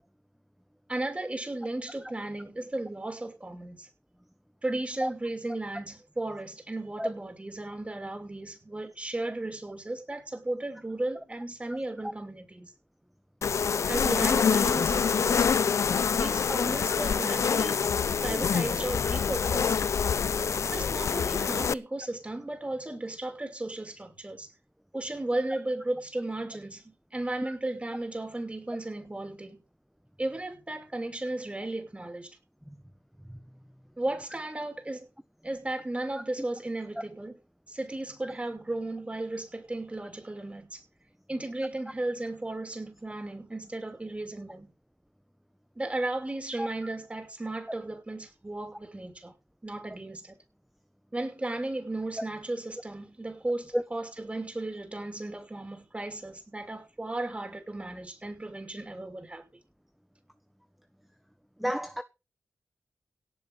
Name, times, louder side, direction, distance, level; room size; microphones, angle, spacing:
voice 1, 0.9-3.9 4.6-12.7 13.9-15.5 16.1-17.8 18.2-19.9 20.7-24.5 24.9-29.6 30.2-32.4 34.0-35.1 35.4-37.4 37.7-40.8 41.3-44.7 45.8-49.3 49.6-50.4 51.1-59.4, right 2 dB, 25° right, 6.3 m, -35 dB
sound 1, 13.4-21.7, left 6 dB, 70° left, 0.6 m, -26 dB
voice 2, 15.8-16.4 27.5-27.6 38.2-38.3 46.6-46.7 53.7-53.8 61.6-62.0, equal, 5° right, 1.4 m, -31 dB
18.0 x 8.4 x 5.7 m
cardioid pair, 55°, 5 cm